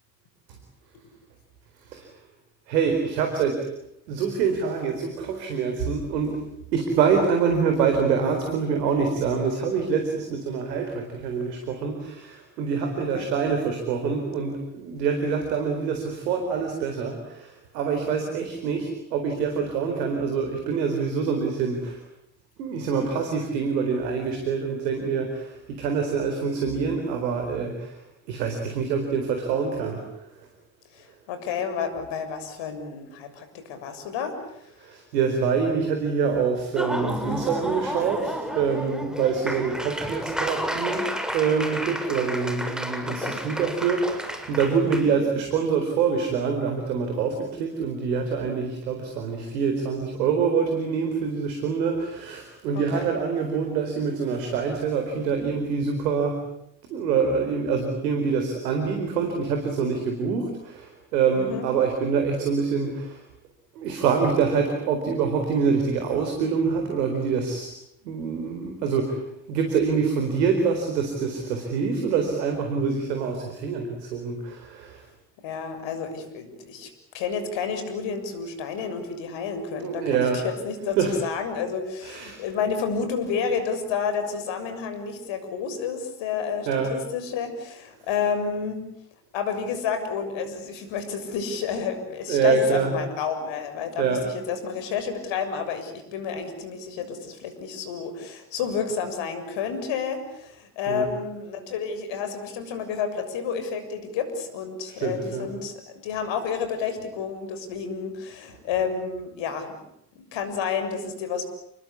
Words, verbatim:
Hey, ich habe seit so vielen Tagen jetzt so Kopfschmerzen und ich weiß einfach nicht mehr weiter. Der Arzt konnte mir auch nichts sagen. Jetzt habe ich letztens mit so einer Heilpraktikerin gesprochen und die hat mir da Steine versprochen und die hat gesagt, damit wird das sofort alles besser. Aber ich weiß echt nicht, ob ich der vertrauen kann. Also ich bin ja sowieso so ein bisschen, ich sag mal, passiv gegenüber denen eingestellt und denke mir, wie kann das denn alles funktionieren? Aber äh, ich weiß echt nicht, ob ich denen vertrauen kann. Okay, bei, bei was für einem Heilpraktiker warst du da? Ja, das war ich hatte hier auf ähm, Instagram geschaut, ähm, weil es so eine Kopfschmerztherapie ähm, gibt oder ein Institut dafür. Und da wurde mir die als gesponsert vorgeschlagen, da habe ich da mal drauf geklickt und die hatte eigentlich, ich glaube es war nicht viel, zwanzig Euro wollte die nehmen für diese Stunde. Und die hat halt angeboten, dass sie mit so einer Steintherapie da irgendwie super, oder also irgendwie das anbieten konnte. Und ich habe das noch nicht gebucht. Ähm, aber ich bin da echt so ein bisschen, ich frage mich da halt, ob die überhaupt eine richtige Ausbildung hat oder wie die das, also gibt es da irgendwie fundiert was, dass das, das hilft oder ist es einfach nur sich da mal aus den Fingern gezogen? Ja, also ich, ich kenne jetzt keine Studien zu Steinen und wie die heilen können, da kann ja. ich jetzt nichts dazu sagen. Also meine Vermutung wäre, dass da der Zusammenhang nicht sehr groß ist, der äh, statistische. Ja. Ähm, Aber wie gesagt, und also ich möchte jetzt nicht, äh, ich stelle es einfach mal in den Raum, äh, weil da ja. müsste ich jetzt erstmal Recherche betreiben, aber ich, ich bin mir eigentlich ziemlich sicher, dass das vielleicht nicht so, so wirksam sein könnte. Ähm, mhm. Natürlich hast du bestimmt schon mal gehört, Placebo-Effekte, die gibt es und äh, die, sind, die haben auch ihre Berechtigung, deswegen ähm, ja, kann sein, dass es dir was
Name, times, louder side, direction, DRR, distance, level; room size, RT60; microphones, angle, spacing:
voice 1, 1.8-2.1 2.7-3.7 4.1-6.4 6.7-22.0 22.6-28.0 28.3-30.5 34.8-56.4 56.9-63.2 63.7-67.7 68.0-75.0 79.8-80.5 81.0-81.1 82.0-82.4 86.7-86.9 92.3-92.9 94.0-94.3 100.9-101.1 104.9-105.5, right 5 dB, 80° right, 5 dB, 4.4 m, -25 dB
voice 2, 30.9-34.4 34.6-34.7 43.1-43.4 44.9-45.2 52.7-53.1 61.3-61.7 75.4-76.9 77.1-88.8 89.3-109.8 110.2-111.5, left 6 dB, 65° left, 8 dB, 7.1 m, -30 dB
Laughter / Applause, 36.6-45.0, equal, ahead, 7.7 m, -31 dB
30.0 x 22.5 x 8.6 m, 0.79 s
hypercardioid pair, 55°, 48 cm